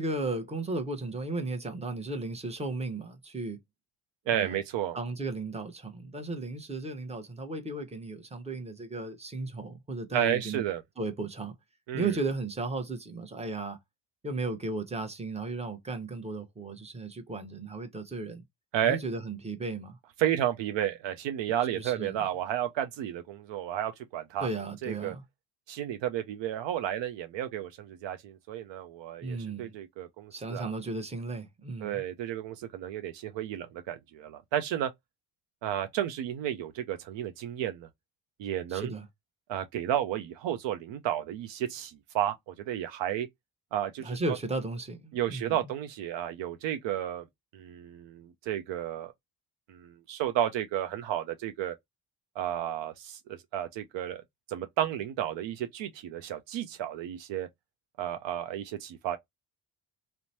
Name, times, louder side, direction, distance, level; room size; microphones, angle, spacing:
voice 1, 0.0-3.6 4.3-4.6 4.9-10.6 11.0-11.5 11.9-13.8 14.2-18.4 18.8-20.0 21.7-22.2 24.4-25.2 29.2-29.7 30.3-32.0 38.7-39.1 44.0-45.6, right 3 dB, 15° right, 0.8 m, -35 dB
voice 2, 4.3-5.0 10.1-10.8 11.9-12.2 18.7-19.0 20.2-24.5 24.8-25.1 25.7-30.7 31.8-34.9 35.6-37.9 38.4-38.9 39.5-43.3 43.7-44.2 45.1-47.2 47.5-49.1 49.7-51.8 52.4-54.2 54.5-57.5 58.0-59.2, right 11 dB, 65° right, 0.6 m, -32 dB
2.9 x 2.1 x 2.6 m
supercardioid pair, 70°, 48 cm